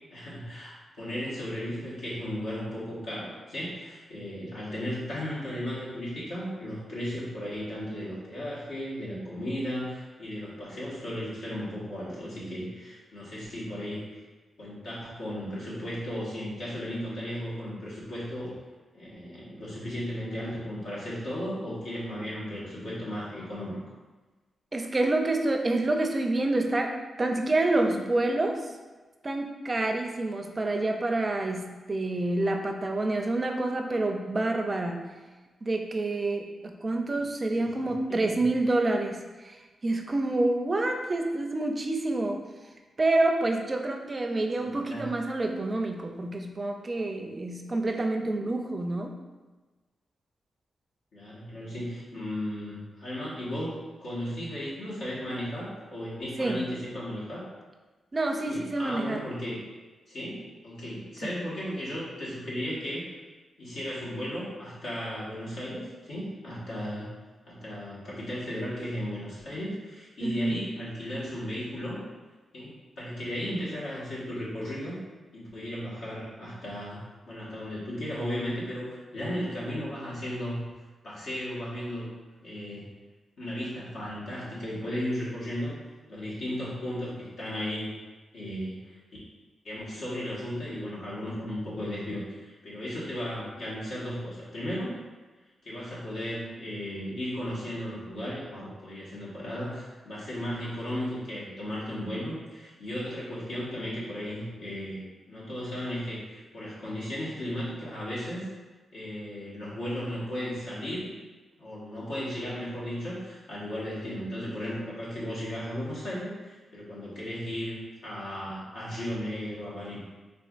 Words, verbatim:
poner en sobreviso que es un lugar un poco caro, ¿sí? Eh, al tener tanta demanda turística, los precios por ahí, tanto de los hospedaje, de la comida y de los paseos, suelen ser un poco altos. Así que no sé si por ahí cuentas con un presupuesto o si en caso de venir contarías vos con un presupuesto eh, lo suficientemente alto como para hacer todo o quieres más bien un presupuesto más económico. Es que es lo que estoy, es lo que estoy viendo, está, tan siquiera los vuelos están carísimos para allá, para este, la Patagonia, o sea, una cosa pero bárbara, de que, ¿cuántos serían? Como tres mil dólares. Y es como, ¿what? Es, es muchísimo. Pero pues yo creo que me iría un poquito Claro. más a lo económico, porque supongo que es completamente un lujo, ¿no? Claro, claro, sí. Mm, Alma, ¿y vos conducís vehículos? ¿Sabés manejar? ¿O venís con alguien que Sí, sepa manejar? no, sí, sí Sí. sé Ah, bueno, manejar. porque... ¿Sí? Ok. ¿Sabes por Sí. qué? Porque yo te sugeriría que hicieras un vuelo hasta Buenos Aires, ¿sí? Hasta, hasta Capital Federal, que es en Buenos Aires, y de Ujú. ahí alquilaras un vehículo, ¿sí? Para que de ahí empezaras a hacer tu recorrido y pudieras bajar hasta, bueno, hasta donde tú quieras, obviamente, pero ya en el camino vas haciendo paseo, vas viendo eh, una vista fantástica y puedes ir recorriendo los distintos puntos que están ahí, eh, digamos, sobre la ruta y, bueno, algunos con un poco de desvío. Pero eso te va a garantizar dos cosas. Primero, que vas a poder eh, ir conociendo los lugares, vas a poder ir haciendo paradas, va a ser más económico que tomarte un vuelo. Y otra cuestión también que por ahí eh, no todos saben es que por las condiciones climáticas a veces eh, los vuelos no pueden salir o no pueden llegar, mejor dicho, al lugar de destino. Entonces, por ejemplo, capaz que vos llegás a Buenos Aires, pero cuando querés ir a, a Río Negro, a Bariloche,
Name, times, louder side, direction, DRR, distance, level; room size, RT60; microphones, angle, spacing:
voice 1, 0.1-14.2 14.6-18.5 18.9-23.8 37.6-37.7 38.1-38.4 44.6-45.1 51.1-57.5 58.4-59.6 60.1-63.1 63.6-67.1 67.5-72.0 72.5-75.0 75.3-77.0 77.3-80.6 81.0-82.1 82.4-82.9 83.4-85.7 86.1-87.9 88.3-89.0 89.6-95.0 95.6-108.5 108.9-111.1 111.6-120.0, equal, 80° left, -7 dB, 1.2 m, -35 dB
voice 2, 24.7-28.7 29.2-35.1 35.6-42.4 43.0-49.2 56.4-56.7 58.1-59.2 61.2-61.4 70.2-70.6, right 2 dB, 35° right, 3 dB, 0.4 m, -28 dB
4.4 x 2.4 x 2.4 m, 1.3 s
cardioid pair, 60°, 0 cm